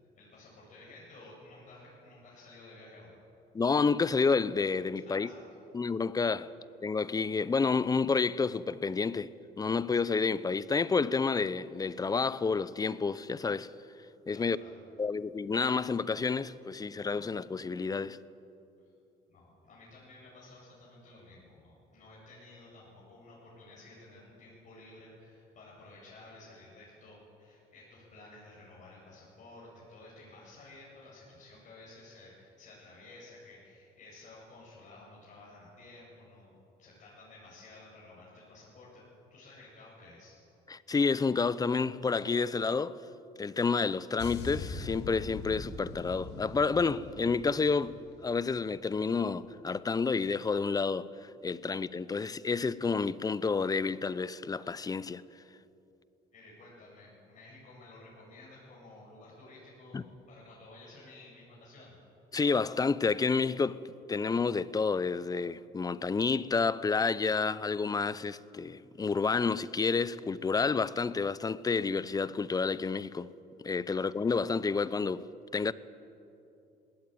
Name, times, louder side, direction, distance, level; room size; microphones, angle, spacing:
voice 1, 0.2-3.2 5.0-5.4 14.3-14.8 18.8-18.9 19.3-40.3 56.3-60.0 60.3-62.0 73.9-74.0, left 2 dB, 45° left, 7.8 m, -53 dB
voice 2, 3.5-5.3 5.7-6.5 6.8-9.3 9.6-13.7 14.3-14.6 15.0-18.2 40.7-43.0 43.4-48.0 48.2-55.2 59.9-60.0 62.3-63.8 64.1-73.3 73.6-75.3 75.5-75.7, left 4 dB, 20° left, 0.6 m, -29 dB
sound 1, 44.2-48.7 49.0-49.3, left 3 dB, 80° left, 3.7 m, -42 dB
20.5 x 17.5 x 9.3 m
cardioid pair, 110°, 17 cm